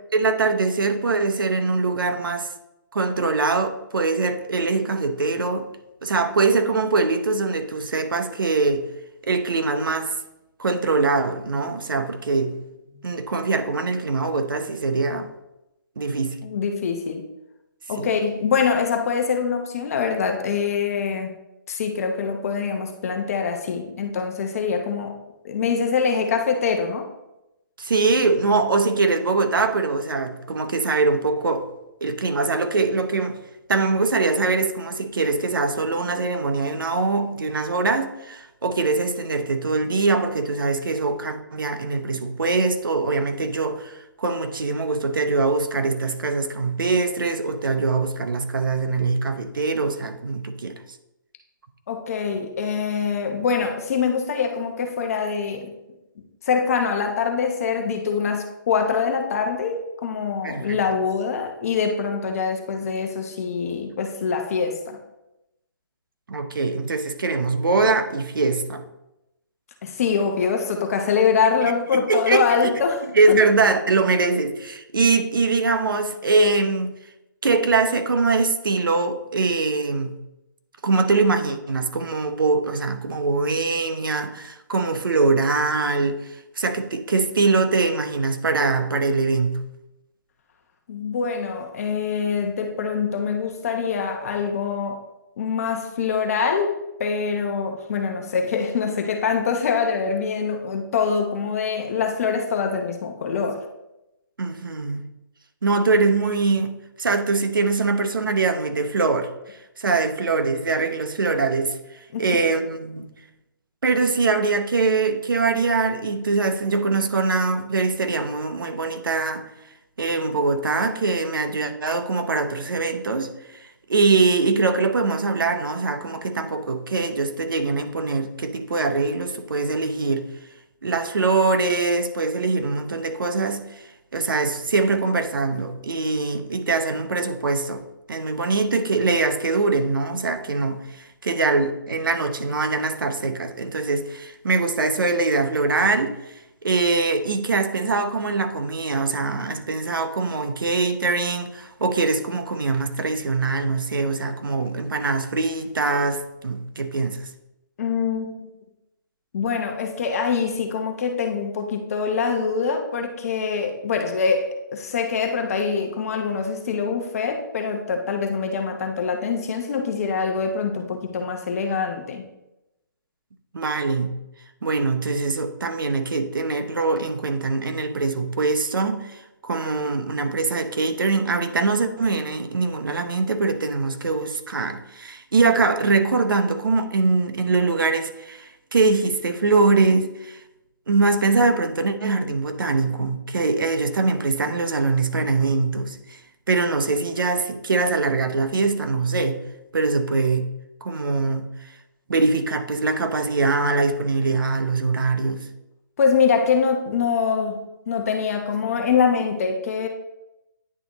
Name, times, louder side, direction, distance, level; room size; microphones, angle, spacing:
voice 1, 0.1-2.5 2.9-5.7 6.0-8.8 9.2-10.1 10.6-12.6 13.0-15.3 16.0-16.4 18.0-18.1 27.8-31.7 32.0-33.4 33.7-50.7 60.4-60.8 66.3-68.8 71.6-72.7 73.1-76.9 77.4-80.1 80.8-89.6 98.2-98.3 104.4-105.0 105.6-111.8 112.2-113.1 113.8-119.4 120.0-130.3 130.8-133.9 134.1-146.3 146.6-157.2 173.5-174.1 174.6-190.4 190.9-196.2 196.5-199.4 199.7-200.5 200.8-201.5 202.1-205.5, right 3 dB, 85° right, 0.9 m, -22 dB
voice 2, 16.4-17.2 17.9-21.3 21.7-25.2 25.4-27.1 51.9-55.7 56.4-65.0 69.8-73.0 90.9-95.0 95.4-103.6 112.1-112.2 157.8-158.5 159.3-172.2 206.0-209.9, left 6 dB, 45° left, 0.9 m, -24 dB
9.9 x 4.0 x 3.0 m
hypercardioid pair, 160°, 11 cm